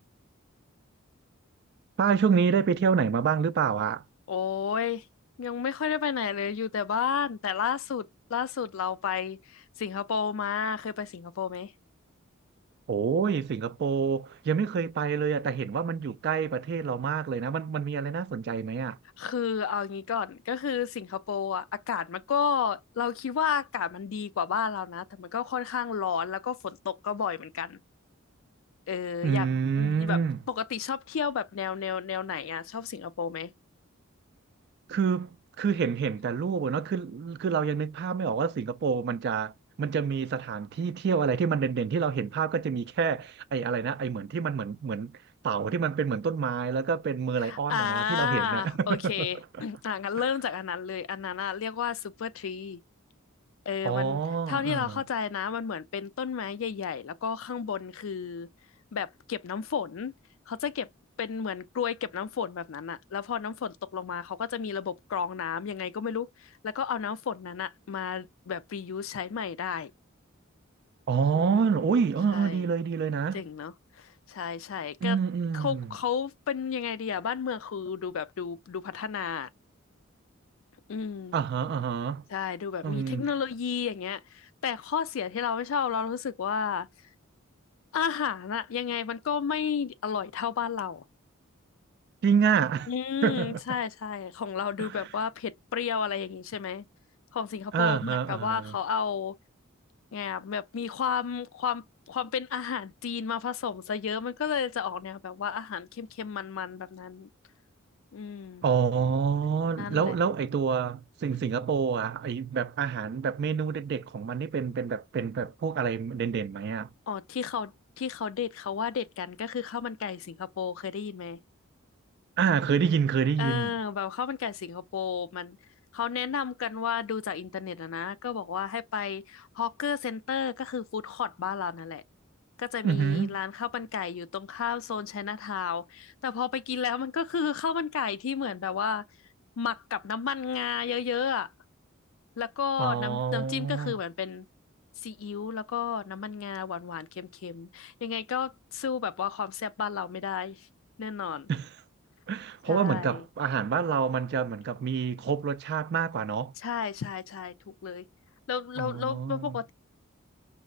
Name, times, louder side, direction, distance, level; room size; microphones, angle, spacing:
voice 1, 2.0-4.0 12.9-19.0 29.2-30.4 34.9-35.3 35.6-39.5 39.8-45.1 45.4-49.3 53.8-55.0 71.1-73.4 75.0-75.9 81.3-82.2 82.8-83.3 92.2-92.9 93.2-93.6 94.8-95.0 97.7-98.8 108.6-116.9 122.4-123.7 132.8-133.3 142.8-143.9 151.5-151.7 152.3-156.5 158.8-159.6, right 6 dB, 55° right, 0.3 m, -27 dB
voice 2, 4.3-5.0 5.4-11.7 19.2-27.8 28.9-30.2 30.5-33.5 47.4-52.8 53.7-54.2 54.5-58.5 58.9-60.1 60.5-60.9 61.2-69.9 71.3-72.0 72.3-72.7 73.3-75.2 75.5-79.5 80.9-81.4 82.3-86.9 87.9-91.0 92.9-96.9 97.3-99.3 100.1-107.3 108.1-108.6 109.7-110.2 117.1-121.4 123.4-125.6 125.9-132.0 132.6-139.0 139.6-141.5 142.4-144.5 145.0-150.7 151.0-151.5 152.7-153.2 156.6-158.0 158.5-159.7, left 7 dB, 70° left, 0.4 m, -32 dB
5.3 x 2.0 x 2.3 m
head